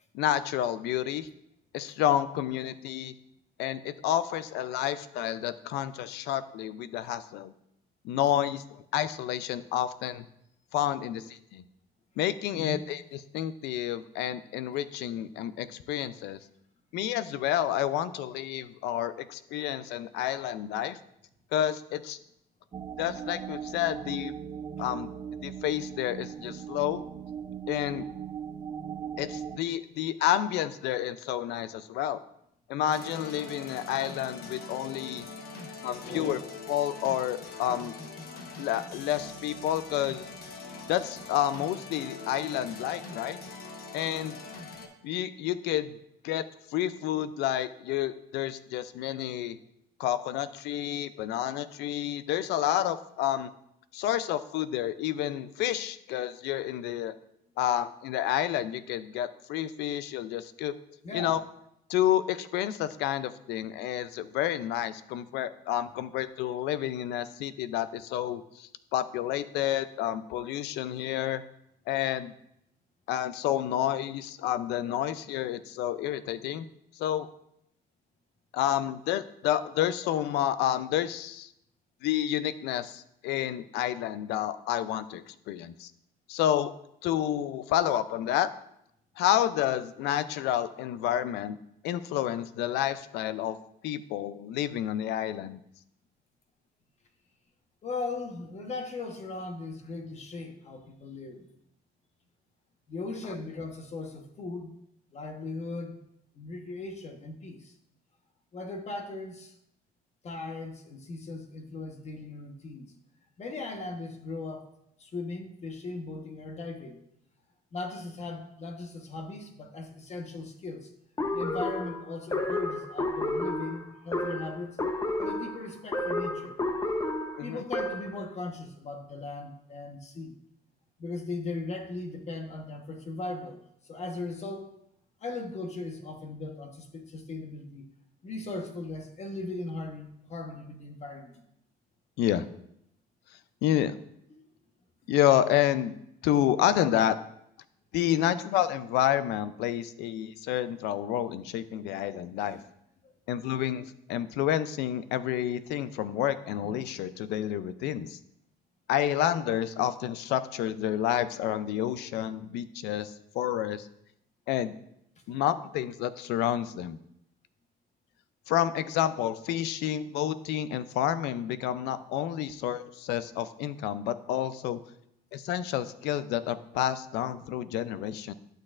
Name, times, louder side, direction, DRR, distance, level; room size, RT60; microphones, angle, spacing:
voice 1, 0.1-1.3 1.7-3.1 3.6-7.5 8.0-10.3 10.7-11.6 12.2-16.4 16.9-21.0 21.5-22.2 23.0-24.3 24.8-25.1 25.4-27.0 27.7-28.1 29.2-32.2 32.7-35.3 35.8-36.4 36.7-37.9 38.6-40.3 40.9-43.4 43.9-44.4 45.0-46.0 46.2-49.6 50.0-53.5 53.9-57.1 57.6-60.7 61.1-61.4 61.9-71.4 71.9-72.3 73.1-76.7 77.0-77.3 78.5-81.5 82.0-85.9 86.3-86.7 87.0-88.5 89.2-91.6 91.8-93.6 93.8-95.6 127.4-127.6 142.2-142.4 143.6-143.9 145.1-145.9 146.2-147.2 147.9-152.6 153.3-158.2 158.9-163.9 164.5-164.7 165.3-167.0 168.5-174.8 175.3-178.3, left 11 dB, 85° left, 15 dB, 0.5 m, -29 dB
voice 2, 12.5-12.8 35.4-35.5 36.0-36.4 37.7-37.8 61.0-61.4 97.8-101.5 102.9-104.7 105.1-106.0 106.3-107.7 108.5-109.5 110.2-112.9 113.4-114.7 115.0-117.0 117.7-120.9 121.3-124.8 125.2-126.6 127.4-130.4 131.0-134.7 135.2-137.8 138.2-141.4 144.3-144.5 152.4-152.5, left 3 dB, 40° left, 5 dB, 1.1 m, -38 dB
sound 1, 22.7-29.6, right 8 dB, 30° right, 0.5 m, -39 dB
sound 2, 32.9-44.9, left 3 dB, 65° left, 1.1 m, -43 dB
sound 3, 121.2-128.2, left 2 dB, 20° left, 0.8 m, -31 dB
11.5 x 6.4 x 2.5 m, 0.77 s
cardioid pair, 110°, 17 cm